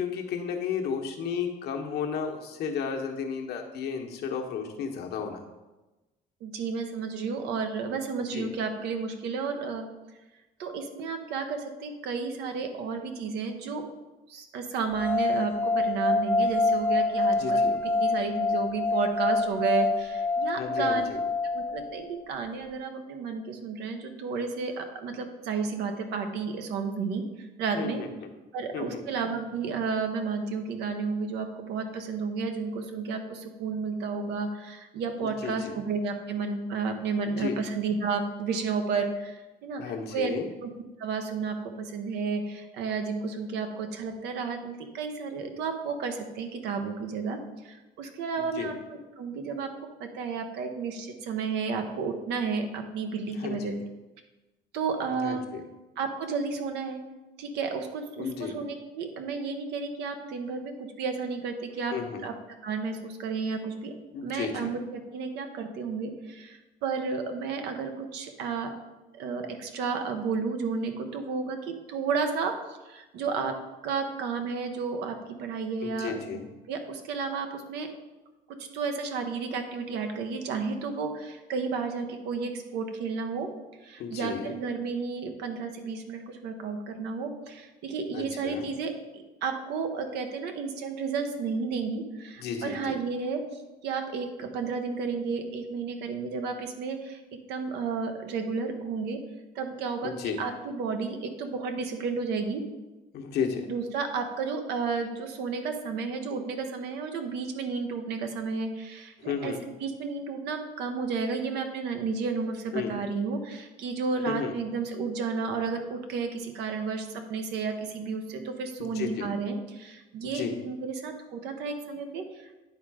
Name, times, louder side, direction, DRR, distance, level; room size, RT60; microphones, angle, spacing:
voice 1, 0.0-5.4 8.3-8.5 17.4-17.7 20.6-21.2 27.7-28.1 28.7-29.0 35.2-35.7 37.4-37.6 39.8-40.5 48.4-48.7 53.4-53.6 55.1-55.6 58.2-58.5 61.9-62.2 64.1-64.7 75.8-76.5 84.0-84.5 88.1-88.7 92.4-93.0 100.0-100.4 103.1-103.7 109.2-109.6 112.7-112.9 114.3-114.5 118.8-119.3 120.2-120.5, left 6 dB, 70° left, 2 dB, 1.1 m, -33 dB
voice 2, 6.4-9.9 10.6-13.8 14.3-21.1 21.5-27.2 27.6-28.0 28.5-40.7 41.0-48.7 49.2-53.7 54.7-55.4 56.0-57.0 57.4-62.0 62.2-62.3 62.6-63.9 64.2-68.7 69.1-73.5 73.8-76.2 76.7-77.9 78.5-83.5 83.8-93.4 93.8-97.2 97.5-99.2 99.5-100.1 100.4-102.6 103.7-109.5 109.8-122.5, right 5 dB, 85° right, 5 dB, 1.0 m, -32 dB
sound 1, 14.9-22.1, left 3 dB, 10° left, 0.7 m, -26 dB
9.7 x 3.7 x 4.8 m, 1.1 s
cardioid pair, 110°, 17 cm